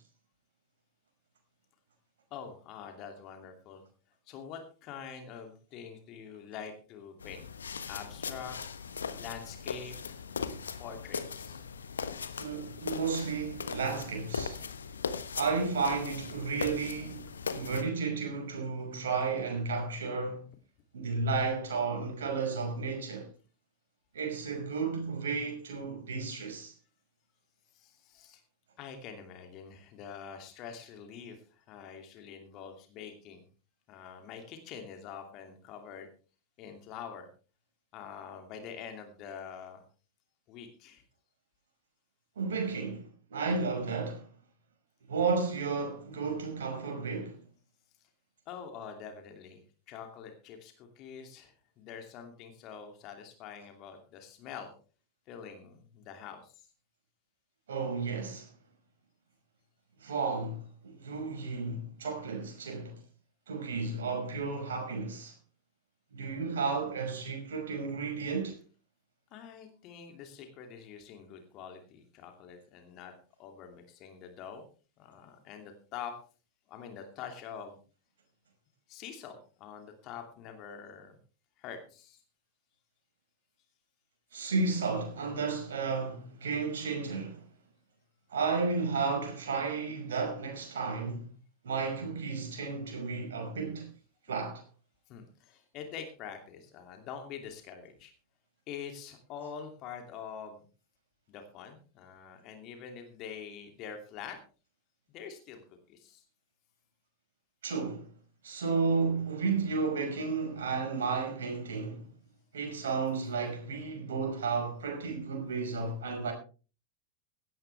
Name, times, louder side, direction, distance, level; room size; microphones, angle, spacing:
voice 1, 2.3-3.8 4.3-7.4 7.9-8.6 9.2-10.5 10.8-11.6 27.7-28.4 28.8-33.4 33.9-36.1 36.6-37.3 37.9-39.8 40.5-41.0 48.5-49.6 49.9-54.7 55.3-56.7 69.3-73.1 73.4-74.6 75.0-76.2 76.7-77.8 78.9-81.2 81.6-82.2 95.1-98.1 98.7-100.6 101.3-104.4 105.1-106.2, left 7 dB, 40° left, 2.7 m, -45 dB
sound 1, 7.2-17.8, left 6 dB, 70° left, 1.2 m, -39 dB
voice 2, 12.4-14.6 15.3-17.3 17.5-20.4 20.9-23.3 24.1-26.7 42.4-44.3 45.1-47.4 57.7-58.5 60.0-63.0 63.5-65.3 66.1-68.6 84.3-87.4 88.3-91.3 91.6-93.9 94.3-94.6 107.6-108.1 108.4-112.1 112.5-116.3, right 4 dB, 65° right, 5.6 m, -33 dB
17.0 x 13.5 x 3.4 m
figure-of-eight pair, 90°, 0 cm